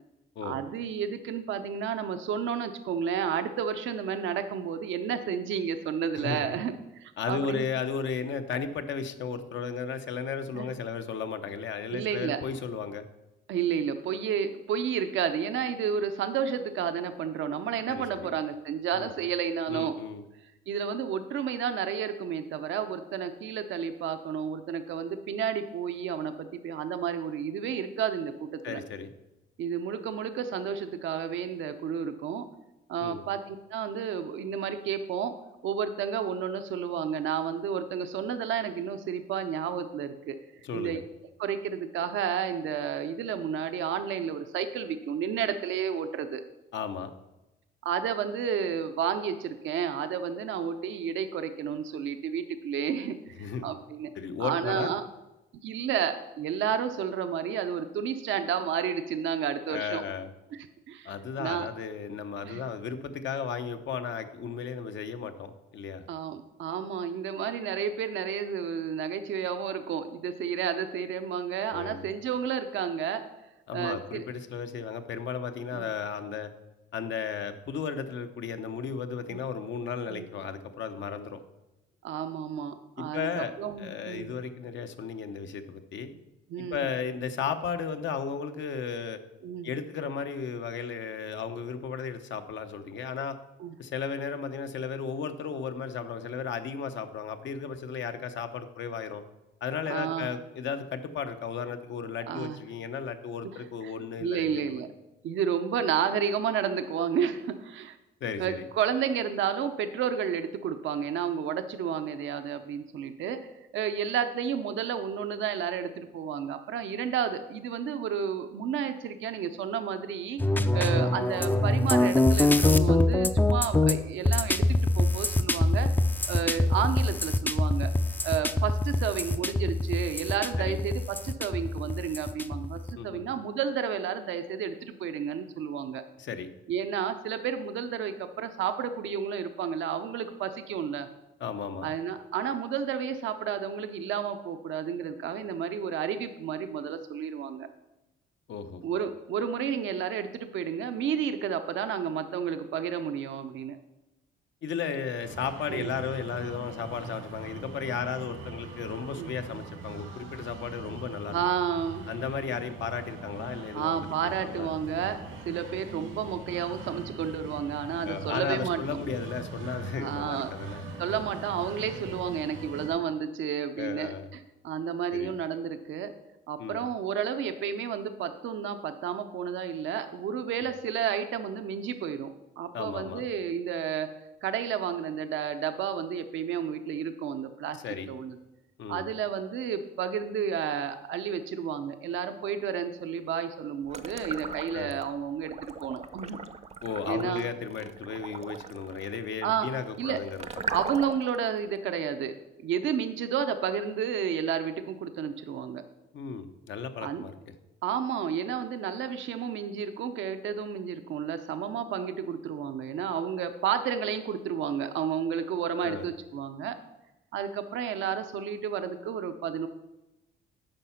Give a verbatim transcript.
ஓ! அது எதுக்குன்னு பார்த்தீங்கன்னா, நம்ம சொன்னோம்னு வச்சுக்கோங்களேன், அடுத்த வருஷம் இந்த மாரி நடக்கும்போது, "என்ன செஞ்சீங்க சொன்னதுல?" அது ஒரு அப்படின்னு. அது ஒரு என்ன தனிப்பட்ட விஷயம் ஒருத்தரோடங்கிறதுனால சில நேரம் சொல்லுவாங்க, சில பேர் சொல்ல மாட்டாங்க இல்லையா? இல்ல, இல்ல சில இல்ல. பேர் பொய் சொல்லுவாங்க. இல்ல, இல்ல. பொய்யே பொய் இருக்காது. ஏன்னா, இது ஒரு சந்தோஷத்துக்காக தானே பண்றோம். நம்மள என்ன சரி, பண்ண சரி. போறாங்க? செஞ்சாலும், ம். ம், செய்யலைனாலும். ம். இதுல வந்து ஒற்றுமை தான் நெறைய இருக்குமே தவிர, ஒருத்தன கீழ தள்ளி பார்க்கணும், ஒருத்தனுக்கு வந்து பின்னாடி போயி அவன பத்தி பே அந்த மாரி ஒரு இதுவே இருக்காது இந்த கூட்டத்துல. சரி, சரி. இது முழுக்க, முழுக்க சந்தோஷத்துக்காகவே இந்த குழு இருக்கும். ஆ ம். பார்த்தீங்கன்னா வந்து இந்த மாரி கேட்போம். ஒவ்வொருத்தங்க ஒண்ணொண்ணு சொல்லுவாங்க. நான் வந்து ஒருத்தங்க சொன்னதெல்லாம் எனக்கு இன்னும் சிரிப்பா ஞாபகத்துல இருக்கு. இந்த சொல்லுங்க. எடை குறைக்கிறதுக்காக இந்த இதுல முன்னாடி ஆன்லைன்ல ஒரு சைக்கிள் விக்கும். நின்ன இடத்திலேயே ஓட்டுறது. ஆமா. அத வந்து வாங்கி வச்சிருக்கேன். அத வந்து நான் ஓட்டி எடை குறைக்கணும்னு சொல்லிட்டு வீட்டுக்குள்ளேயே அப்படின்னு. சரி. ஆனா, ஓட்டுனாரா? இல்ல எல்லாரும் சொல்ற மாரி அது ஒரு துணி ஸ்டாண்டா மாறிடுச்சுன்னாங்க அடுத்த வருஷம். அ அதுதான். நான் அதாவது நம்ம அதுதான் விருப்பத்துக்காக வாங்கி வைப்போம். ஆனா உண்மையிலேயே நம்ம செய்ய மாட்டோம். இல்லையா? ஆம், ஆமா. இந்த மாரி நெறைய பேர் நெறைய இது நகைச்சுவையாவும் இருக்கும். இத செய்றேன், அத செய்றேன்பாங்க. ஆனா ம். செஞ்சவங்களும் இருக்காங்க. அ ஆமா. சி குறிப்பிட்ட சில பேர் செய்வாங்க. பெரும்பாலும் பார்த்தீங்கன்னா, அத ம். அந்த அந்த புது வருடத்தில இருக்கக்கூடிய அந்த முடிவு வந்து பார்த்தீங்கன்னா, ஒரு மூணு நாள் நிலைக்கும். அதுக்கப்புறம் அது மறந்துரும். ஆமாமா. இப்ப அதுக்கப்புறம் அ ம், இதுவரைக்கும் நிறையா சொன்னீங்க இந்த விஷயத்த பத்தி. இப்ப ம், இந்த சாப்பாடு வந்து அவங்கவங்களுக்கு ம், எடுத்துக்கிற மாரி வகையில அவங்க விருப்பப்பட்டத எடுத்து சாப்பிடலாம்னு சொல்றீங்க. ஆனா, ம். சில வே நேரம் பார்த்தீங்கன்னா, சில பேர் ஒவ்வொருத்தரும் ஒவ்வொரு மாரி சாப்பிடுவாங்க. சில பேர் அதிகமா சாப்பிடுவாங்க. அப்படி இருக்க பட்சத்தில யாருக்கா சாப்பாடு குறைவாயிரும். அதனால ஆ, ஏதாவது க ஏதாவது கட்டுப்பாடு இருக்கா? உதாரணத்துக்கு ஒரு ஆ. லட்டு வச்சிருக்கீங்கன்னா, லட்டு ஒருத்தருக்கு ஒன்று இல்ல, இல்ல இல்ல, ரெண்டு அந்த இல்ல. மாரி. இது ரொம்ப நாகரிகமா நடந்துக்குவாங்க. சரி, அ சரி. குழந்தைங்க இருந்தாலும் பெற்றோர்கள் எடுத்து குடுப்பாங்க. ஏன்னா, அவங்க உடைச்சிடுவாங்க எதையாவது அப்படின்னு சொல்லிட்டு. அ எல்லாத்தையும் முதல்ல ஒண்ணு ஒண்ணு தான் எல்லாரும் எடுத்துட்டு போவாங்க. அப்புறம் இரண்டாவது இது வந்து ஒரு முன்னெச்சரிக்கையா நீங்க சொன்ன மாதிரி, அ அந்த பரிமாறுற இடத்துல இருக்கிறவங்க வந்து சும்மா அ எல்லாம் எடுத்துக்கிட்டு போம்போது சொல்லுவாங்க. அ ஆங்கிலத்தில சொல்லுவாங்க. அ ஃபர்ஸ்ட்டு சர்விங் முடிஞ்சிருச்சு. எல்லாரும் சரி. தயவுசெய்து ஃபர்ஸ்ட்டு சர்விங்க்கு வந்துருங்க அப்படிம்பாங்க. ஃபர்ஸ்ட்டு ம்ஹ்ம். சர்விங்னா முதல் தடவ எல்லாரும் தயவுசெய்து எடுத்துட்டு போயிடுங்கன்னு சொல்லுவாங்க. சரி. ஏன்னா, சில பேர் முதல் தடவைக்கு அப்புறம் சாப்பிடக்கூடியவங்களும் இருப்பாங்கல்ல. அவங்களுக்கு பசிக்கும்ல. ஆமாமா. அதனா ஆனா முதல் தடவையே சாப்பிடாதவங்களுக்கு இல்லாம போக்கூடாதுங்கிறதுக்காக இந்த மாரி ஒரு அறிவிப்பு மாரி முதல்ல சொல்லிருவாங்க. ஓஹோ! ஒரு ஒரு முறை நீங்க எல்லாரும் எடுத்துட்டு போயிடுங்க. மீதி இருக்கத அப்பதான் நாங்க மத்தவங்களுக்கு பகிர முடியும் அப்படின்னு. இதுல சாப்பாடு ம். எல்லாரும் எல்லா விதமான சாப்பாடு சாப்பிட்டுருப்பாங்க. இதுக்கப்புறம் யாராவது ஒருத்தவங்களுக்கு ரொம்ப ம். சுவையா சமைச்சிருப்பாங்க. ஒரு குறிப்பிட்ட சாப்பாடு ரொம்ப ஆ. நல்லாருக்கும். அந்த மாரி யாரையும் பாராட்டியிருக்காங்களா? இல்ல ஆ எதுவும் அத பத்தி பேசியிருக்காங்களா? பாராட்டுவாங்க. சில பேர் ரொம்ப மொக்கையாவும் சமைச்சு கொண்டு வருவாங்க. ஆனா அ அத ஆனா சொல்லவே அத சொல்ல மாட்டோம். முடியாதுல்ல. சொன்னா அது ஆ நல்லா இருக்காதுல்ல. சொல்ல மாட்டோம். அவங்களே சொல்லுவாங்க, "எனக்கு இவ்வளோதான் வந்துச்சு" அப்படின்னு. அ அந்த சரி. மாரியும் நடந்திருக்கு. அப்புறம் ம். ஓரளவு எப்பயுமே வந்து பத்தும் தான். பத்தாம போனதா இல்ல. ஒருவேள ம். சில ஐட்டம் வந்து மிஞ்சி போயிரும். அப்ப ஆமாமா. வந்து இந்த கடையில வாங்குன இந்த ட டப்பா வந்து எப்பயுமே அவங்க வீட்ல இருக்கும். அந்த சரி. பிளாஸ்டிக்ல உள்ளது. ம். அதுல வந்து பகிர்ந்து அ அள்ளி வச்சுருவாங்க. எல்லாரும் போயிட்டு வரேன்னு சொல்லி பாய் சொல்லும்போது, இத கையில அ. அவங்கவங்க எடுத்துட்டு போணும். ஓ! ஏன்னா அவங்களுக்கா திரும்ப எடுத்துட்டு போய் உபயோகிச்சுக்கணுங்கிற எதையும் வே ஆ வீணாக்க இல்ல கூடாதுங்கிறதுக்காக. அவங்கவங்களோட இது கிடையாது. எது மிஞ்சுதோ அத பகிர்ந்து எல்லார் வீட்டுக்கும் குடுத்து அனுப்பிச்சுருவாங்க. ம். நல்ல அந் பழக்கமா இருக்கே. ஆமா. ஏன்னா வந்து நல்ல விஷயமும் மிஞ்சிருக்கும், கெட்டதும் மிஞ்சிருக்கும்ல. சமமா பங்கிட்டு குடுத்துருவாங்க. ஏன்னா, அவங்க பாத்திரங்களையும் குடுத்துருவாங்க. அவங்கவங்களுக்கு ஓரமா எடுத்து அ. வச்சுக்குவாங்க. அதுக்கப்புறம் எல்லாரும் சொல்லிட்டு வரதுக்கு ஒரு பதினொன்று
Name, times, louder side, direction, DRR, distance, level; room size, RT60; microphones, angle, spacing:
voice 1, 0.4-7.6 10.5-10.7 11.9-12.4 13.5-19.9 20.7-28.8 29.6-32.4 32.9-35.3 35.6-40.4 40.7-41.0 41.4-46.4 47.8-54.1 54.4-55.0 55.6-60.0 60.9-61.1 61.4-61.7 62.4-62.6 66.1-73.2 73.7-74.2 75.7-75.9 79.3-79.4 80.1-80.2 82.0-84.3 86.5-86.9 89.4-89.7 93.6-93.7 99.9-100.3 102.3-102.6 103.4-103.9 104.2-104.9 105.2-108.0 108.4-120.4 120.7-125.9 126.3-127.9 128.2-136.0 136.7-141.1 141.8-147.7 148.8-153.8 155.7-155.9 159.2-159.3 161.3-162.1 163.7-165.2 165.4-168.8 170.0-170.5 171.0-176.1 176.5-184.1 184.4-187.8 188.0-188.4 188.9-196.4 197.1-197.5 199.4-199.7 200.0-200.2 200.7-202.3 202.6-205.8 207.0-207.3 207.8-216.8 217.3-219.7, right 8 dB, 75° right, 9 dB, 0.7 m, -31 dB
voice 2, 6.1-6.6 7.2-13.0 17.9-18.3 18.9-19.1 19.7-20.2 28.6-29.1 33.0-33.2 40.6-41.0 46.7-47.1 53.4-53.7 54.2-54.9 59.7-60.3 61.0-66.0 71.7-72.1 73.7-76.5 76.9-81.4 83.0-83.5 83.8-86.1 86.6-89.2 89.6-93.4 93.8-99.2 99.6-104.8 108.2-108.6 121.0-121.1 130.6-130.8 133.0-133.3 136.2-136.5 141.4-141.9 148.5-148.8 154.6-161.4 162.1-164.0 164.4-164.7 168.0-170.8 173.8-174.3 175.1-175.3 176.6-176.8 182.7-183.2 187.8-188.1 188.8-189.1 194.7-194.9 196.8-200.8 206.1-207.3 215.8-216.1, left 6 dB, 70° left, 8 dB, 0.8 m, -34 dB
sound 1, 120.4-132.9, left 2 dB, 10° left, 0.4 m, -25 dB
sound 2, 155.2-172.9, right 4 dB, 90° right, 2.3 m, -42 dB
sound 3, 193.9-195.0 195.4-201.4, right 5 dB, 35° right, 0.6 m, -38 dB
8.8 x 5.6 x 5.6 m, 0.97 s
cardioid pair, 90°, 20 cm